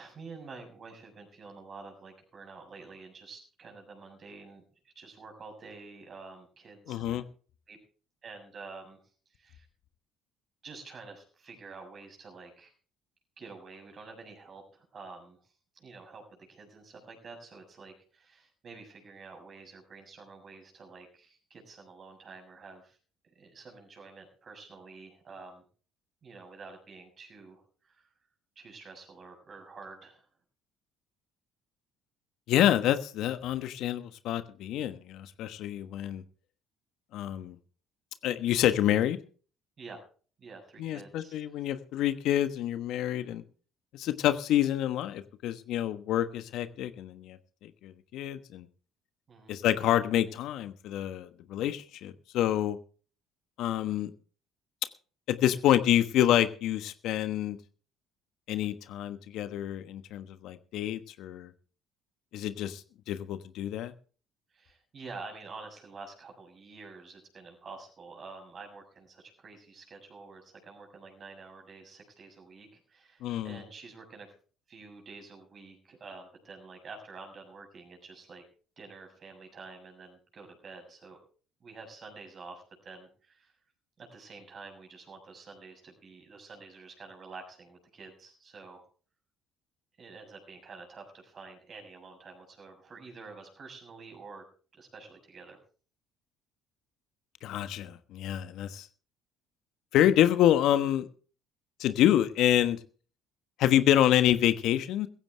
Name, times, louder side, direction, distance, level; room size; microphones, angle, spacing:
voice 1, 0.0-7.2 7.7-7.8 8.2-9.7 10.6-12.7 13.4-16.2 16.5-23.0 23.4-25.6 26.2-28.1 28.6-30.3 39.8-40.0 40.4-41.7 49.3-49.6 64.5-74.3 74.7-78.4 78.8-81.2 81.6-83.5 84.0-88.8 90.0-94.4 94.7-95.6, right 4 dB, 45° right, 6.9 m, -48 dB
voice 2, 6.9-7.2 32.5-36.2 37.1-37.6 38.2-39.2 40.8-43.4 43.9-47.4 47.6-48.7 49.5-52.8 53.6-54.1 55.3-57.6 58.5-61.5 62.3-62.8 63.1-63.9 73.2-73.6 97.4-98.9 99.9-101.1 101.8-102.8 103.6-105.1, left 12 dB, 65° left, 1.2 m, -27 dB
16.0 x 15.0 x 3.4 m
hypercardioid pair, 60°, 0 cm